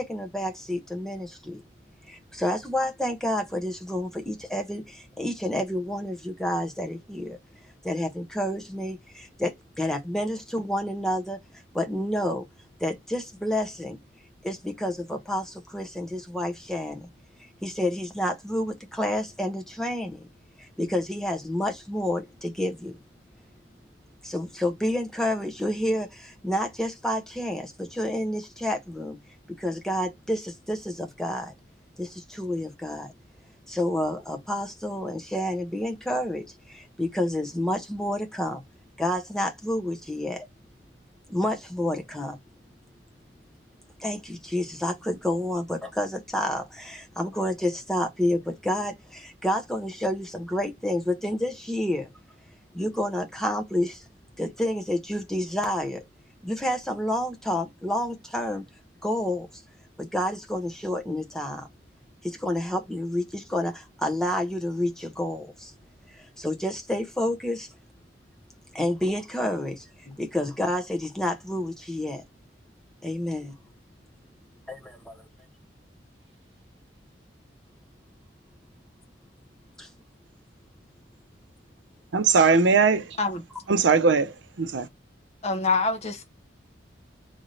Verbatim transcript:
taking a backseat to ministry. So that's why I thank God for this room, for each every each and every one of you guys that are here, that have encouraged me, that, that have ministered to one another. But know that this blessing is because of Apostle Chris and his wife Shannon. He said he's not through with the class and the training because he has much more to give you. So, so be encouraged. You're here not just by chance, but you're in this chat room because God, this is this is of God. This is truly of God. So, uh, Apostle and Shannon, be encouraged because there's much more to come. God's not through with you yet. Much more to come. Thank you, Jesus. I could go on, but because of time, I'm going to just stop here. But God, God's going to show you some great things. Within this year, you're going to accomplish the things that you've desired. You've had some long-term, long-term goals, but God is going to shorten the time. He's going to help you reach. He's going to allow you to reach your goals. So just stay focused and be encouraged because God said he's not through with you yet. Amen. I'm sorry. May I? Um, I'm sorry. Go ahead. I'm sorry. oh no, I was just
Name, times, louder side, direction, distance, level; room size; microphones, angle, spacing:
voice 1, 0.0-1.6 2.1-7.4 7.8-11.4 11.7-12.5 12.8-14.0 14.4-17.1 17.6-20.3 20.6-23.0 24.2-29.2 29.6-31.5 32.0-33.1 33.7-38.6 39.0-40.5 41.3-42.4 44.0-52.1 52.7-54.0 54.4-56.0 56.4-58.6 59.0-59.6 60.0-61.7 62.2-65.7 66.1-67.7 68.7-69.9 70.2-72.2 73.0-73.5 74.7-74.8 79.8-79.9, left 1 dB, 5° left, 0.7 m, -29 dB
voice 2, 82.1-83.2 83.7-84.9, right 5 dB, 75° right, 0.6 m, -20 dB
voice 3, 85.4-86.3, left 3 dB, 35° left, 0.8 m, -26 dB
3.9 x 2.6 x 3.1 m
head